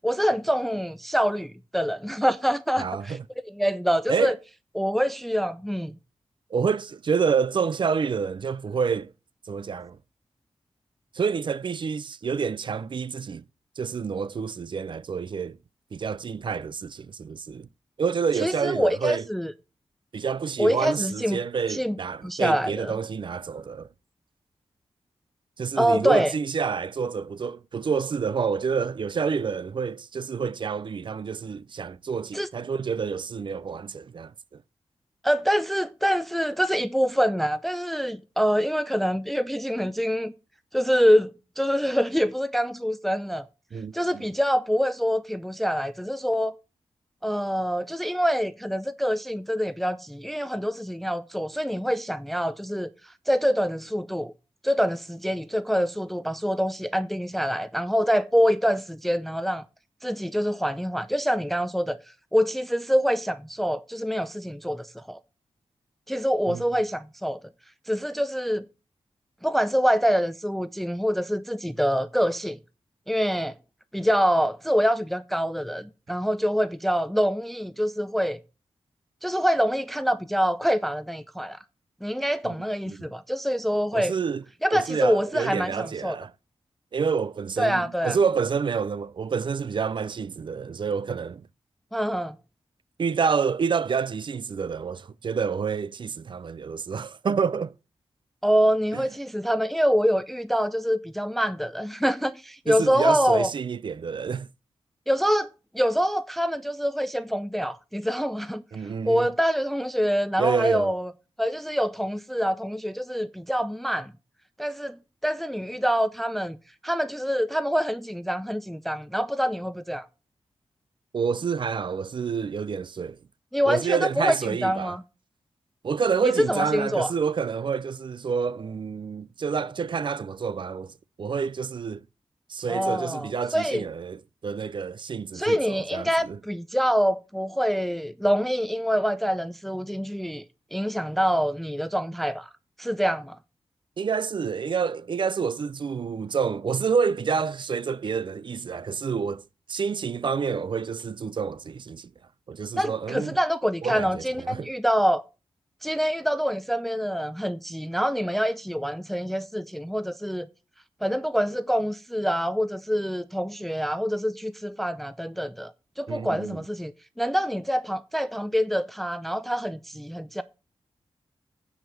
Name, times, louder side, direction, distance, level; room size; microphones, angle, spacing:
voice 1, 0.0-3.2 3.4-4.3 4.8-6.0 18.4-19.5 20.6-21.4 21.7-23.0 25.8-26.3 32.3-32.5 35.2-40.3 40.7-43.4 43.9-46.5 47.2-52.9 53.3-54.3 54.6-59.6 60.0-62.0 62.3-65.2 66.1-67.4 67.9-68.7 69.4-72.6 73.1-73.5 73.9-78.4 79.2-81.6 82.0-84.1 84.6-86.2 87.6-88.2 91.9-92.4 98.4-103.5 105.1-108.6 109.0-111.1 111.4-114.1 114.6-115.0 115.2-116.6 116.8-120.1 123.5-125.0 126.2-127.1 132.7-133.8 135.3-140.4 140.7-142.5 142.8-143.4 152.8-155.2 155.8-160.5 161.0-165.7 166.0-170.4, equal, ahead, 0.5 m, -25 dB
voice 2, 2.8-3.2 4.1-4.4 6.5-9.1 9.5-10.0 11.1-13.4 13.8-15.6 15.9-17.7 18.0-19.3 20.1-23.9 25.6-34.6 43.7-44.2 66.5-66.6 82.4-82.6 82.9-83.0 83.9-84.4 84.7-86.3 86.9-91.5 93.0-97.7 98.9-99.0 102.7-104.5 108.7-109.3 110.4-110.9 121.1-123.2 123.7-125.0 125.8-132.0 132.5-136.4 144.0-149.4 149.7-152.1 152.5-153.4 153.8-154.7 166.1-166.6, right 6 dB, 50° right, 0.5 m, -28 dB
9.4 x 5.0 x 7.6 m
wide cardioid pair, 115°, 10 cm